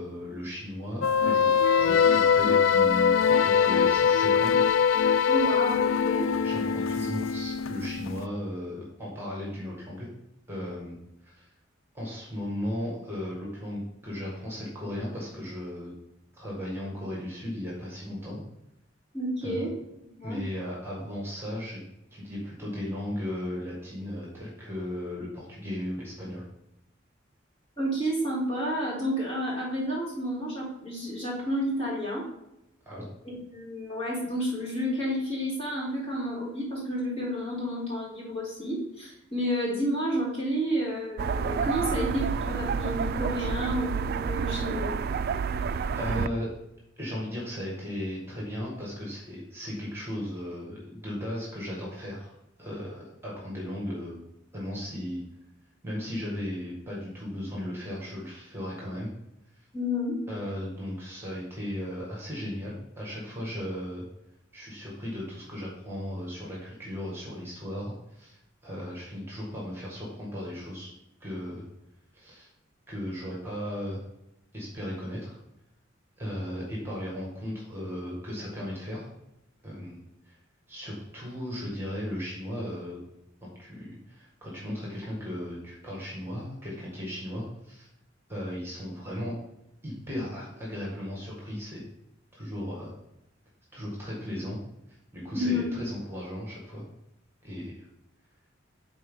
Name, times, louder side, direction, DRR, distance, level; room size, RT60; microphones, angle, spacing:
voice 1, 0.0-3.1 3.4-4.5 5.1-5.3 6.4-10.1 10.5-11.0 11.2-11.5 11.9-15.9 16.3-18.4 19.4-19.7 20.2-21.8 22.1-26.4 32.9-33.0 46.0-46.5 47.0-54.2 54.5-55.2 55.8-59.1 60.3-64.0 64.5-70.9 71.2-71.6 72.1-72.5 72.9-74.0 74.5-75.4 76.2-79.1 79.6-80.0 80.3-80.4 80.7-83.0 83.4-87.9 88.3-89.3 89.8-91.8 92.3-92.9 93.7-94.6 94.9-96.9 97.4-97.9, left 1 dB, 15° right, -4 dB, 1.8 m, -36 dB
sound 1, 1.0-8.2, left 7 dB, 80° left, 0.3 m, -23 dB
voice 2, 5.3-6.3 19.1-19.7 20.2-20.4 27.8-32.3 33.2-45.0 59.7-60.1 95.3-95.7, equal, 30° left, -6 dB, 2.8 m, -30 dB
sound 2, 41.2-46.3, right 5 dB, 50° right, 0.3 m, -29 dB
9.2 x 4.2 x 3.7 m, 0.86 s
head